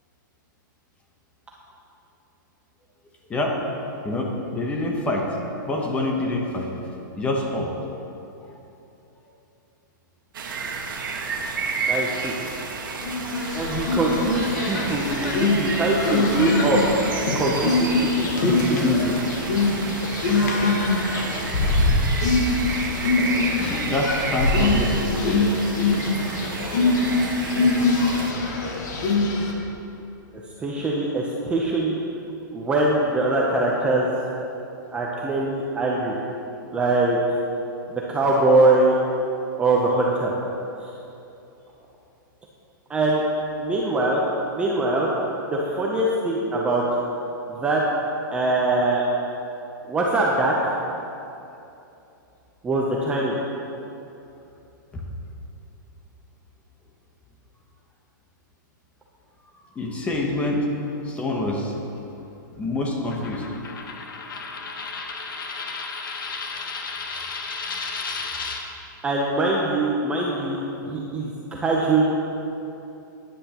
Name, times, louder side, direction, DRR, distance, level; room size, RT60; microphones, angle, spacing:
voice 1, 4.0-5.3 5.7-6.7 7.2-7.7 23.6-25.6 59.7-60.7 61.0-61.8 62.6-63.4, left 2 dB, 10° left, 0 dB, 1.0 m, -26 dB
sound 1, 10.3-28.3, right 4 dB, 85° right, 1.3 m, -32 dB
voice 2, 11.9-12.3 13.5-16.8 17.3-19.1 30.6-32.0 32.5-34.1 34.9-36.2 36.7-37.2 37.9-39.0 39.6-40.3 40.8-40.9 42.9-43.3 43.6-44.3 44.5-45.1 45.4-46.8 47.5-47.8 48.3-49.0 49.9-50.8 52.6-53.4 69.0-72.1, right 2 dB, 10° right, -3 dB, 0.7 m, -22 dB
sound 2, 13.0-29.5, left 3 dB, 60° left, 1.4 m, -23 dB
Coin (dropping), 63.1-68.6, left 4 dB, 90° left, 1.3 m, -33 dB
12.0 x 10.0 x 3.0 m, 2.8 s
hypercardioid pair, 160°, 11 cm